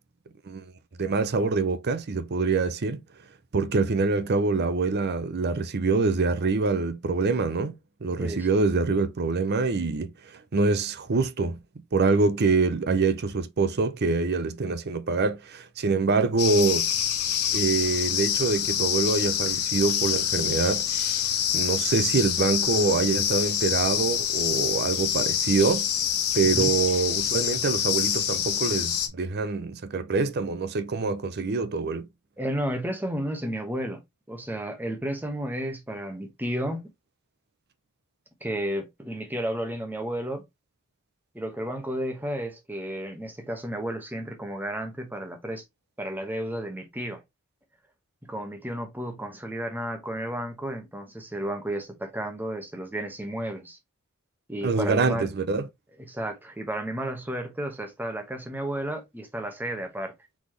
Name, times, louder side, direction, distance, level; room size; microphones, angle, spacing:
voice 1, 1.0-3.0 3.5-7.7 8.0-11.6 11.9-16.9 17.5-20.8 21.5-25.9 26.3-32.1 54.6-55.7, right 4 dB, 45° right, 0.6 m, -25 dB
sound 1, 16.4-29.1, left 9 dB, 80° left, 1.1 m, -26 dB
voice 2, 32.4-34.0 34.3-36.8 38.4-40.4 41.3-45.6 46.0-47.2 48.3-53.8 54.5-55.3 56.0-60.1, right 1 dB, 10° right, 1.0 m, -32 dB
4.0 x 3.6 x 3.1 m
head